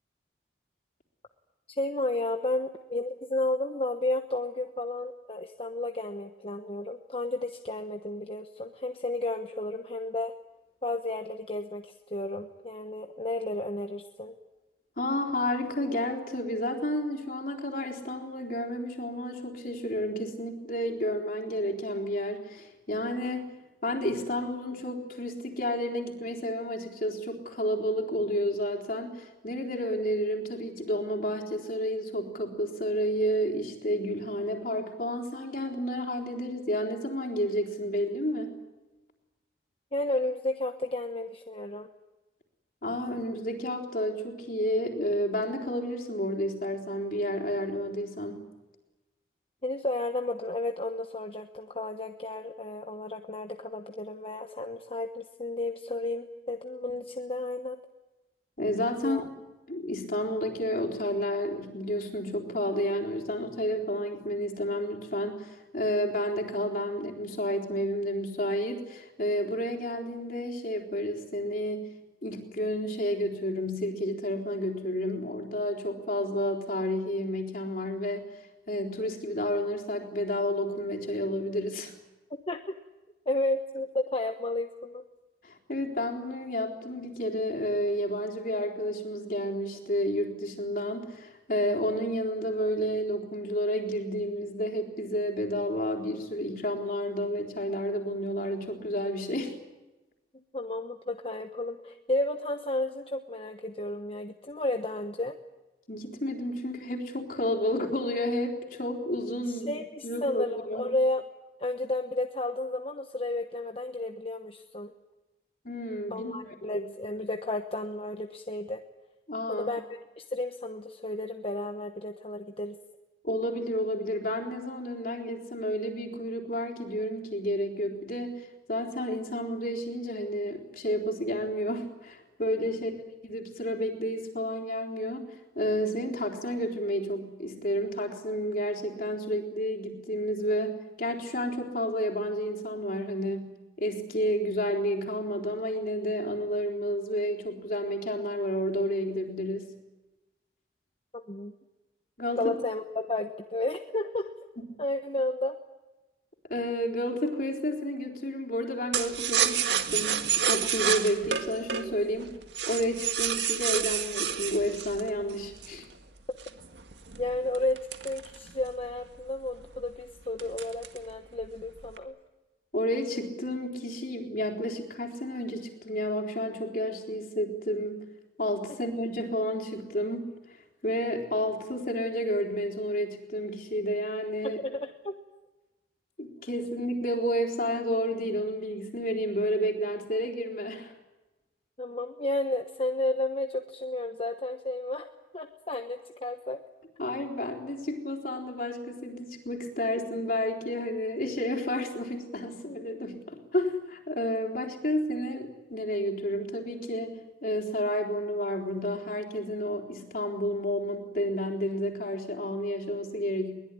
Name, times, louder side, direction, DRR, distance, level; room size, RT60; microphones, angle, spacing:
voice 1, 1.8-10.3 10.8-14.3 39.9-41.9 49.6-57.8 59.0-59.2 82.5-82.8 83.3-85.0 100.5-105.4 109.5-111.2 111.6-114.9 116.1-118.8 119.5-119.8 120.2-122.8 132.7-132.9 151.1-151.5 152.4-154.3 154.8-155.6 167.2-172.1 184.4-185.2 191.8-195.1 195.3-196.6, left 2 dB, 30° left, 5 dB, 1.2 m, -32 dB
voice 2, 15.0-23.5 23.8-38.6 42.8-48.4 58.6-59.2 59.7-71.9 72.2-78.3 78.7-81.9 85.4-99.6 105.9-109.8 110.0-110.8 115.6-116.9 119.3-119.7 123.2-133.0 133.2-143.5 143.8-149.7 152.2-152.6 154.6-154.7 156.5-160.2 160.5-162.3 162.6-165.9 172.7-178.0 178.4-180.3 180.8-184.6 186.2-190.9 197.0-207.1 207.4-213.5, equal, 50° left, 1 dB, 3.9 m, -31 dB
sound 1, 158.9-165.8 166.4-168.8 169.2-169.3 169.6-169.9 170.4-171.1 171.4-172.0, right 8 dB, 80° right, 1.9 m, -29 dB
22.5 x 21.0 x 10.0 m, 1.1 s
head